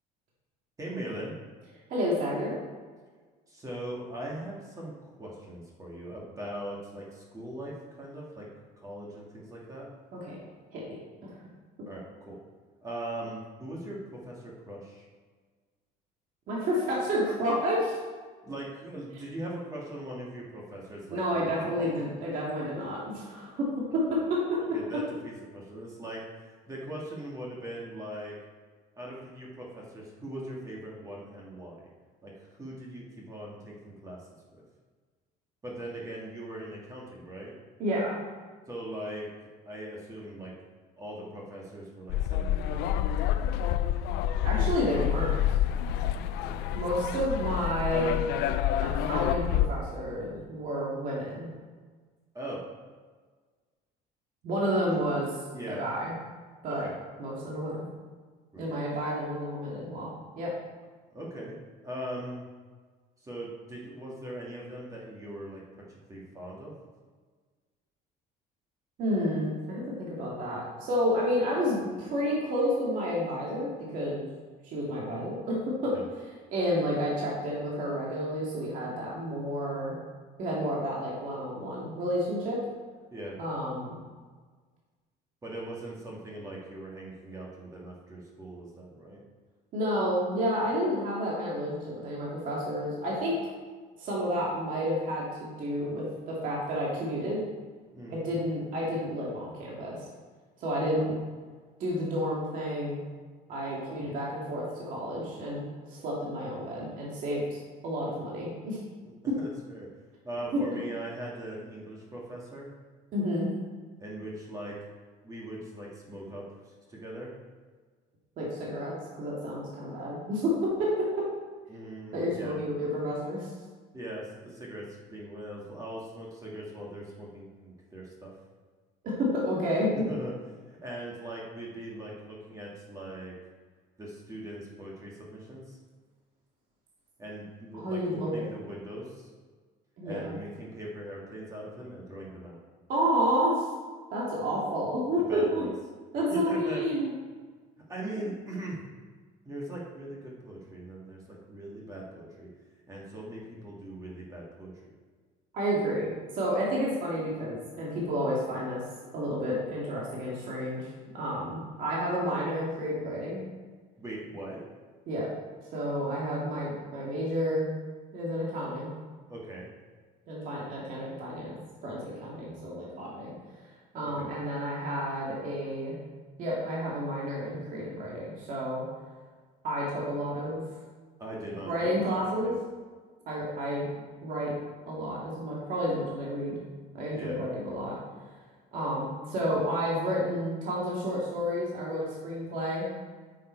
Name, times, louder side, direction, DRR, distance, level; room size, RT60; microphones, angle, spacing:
voice 1, 0.8-1.3 3.5-8.5 8.8-9.9 11.9-12.4 12.8-15.1 18.4-22.0 24.7-28.4 29.0-31.9 32.2-34.2 34.5-34.6 35.6-37.5 38.7-40.5 41.0-43.2 46.2-46.7 52.3-52.6 54.9-55.0 55.5-55.9 56.6-57.0 58.5-58.8 61.1-61.6 61.8-62.5 63.2-66.7 75.8-76.0 83.1-83.4 85.4-89.2 97.9-98.2 100.9-101.1 103.9-104.1 109.0-109.9 110.2-112.7 114.0-114.9 115.2-117.3 121.7-122.6 123.9-128.3 129.9-130.3 130.7-133.3 134.0-135.8 137.2-139.3 140.0-142.6 145.2-145.7 146.3-146.8 147.9-148.8 149.5-152.5 152.9-154.9 164.0-164.6 169.3-169.7 174.0-174.3 181.2-182.6 187.1-187.4, right 1 dB, 20° right, -3 dB, 1.8 m, -40 dB
voice 2, 1.9-2.6 10.1-10.4 10.7-11.0 16.5-18.0 21.1-23.6 24.3-24.4 37.8-38.2 44.4-45.3 46.7-48.2 48.8-51.5 54.4-55.3 55.8-56.1 56.6-56.9 57.2-57.9 58.6-60.5 69.0-74.3 74.6-80.0 80.4-82.6 83.4-84.0 89.7-93.4 94.0-97.4 98.1-100.1 100.6-101.1 101.8-103.0 103.5-108.8 110.7-110.8 113.1-113.5 118.4-120.5 120.8-120.9 122.1-123.5 129.0-130.0 137.7-138.3 140.0-140.4 142.9-143.6 144.1-145.7 146.1-147.1 155.5-158.8 159.1-163.4 165.1-165.3 165.7-167.7 168.1-168.9 170.3-171.5 171.8-176.0 176.4-178.9 179.6-180.6 181.6-182.5 183.3-183.9 184.2-184.5 184.9-186.6 186.9-188.0 188.7-192.9, equal, 50° right, -5 dB, 2.1 m, -30 dB
sound 1, 42.1-49.7, left 11 dB, 80° left, 0.5 m, -28 dB
9.2 x 6.7 x 4.4 m, 1.5 s
cardioid pair, 145°, 17 cm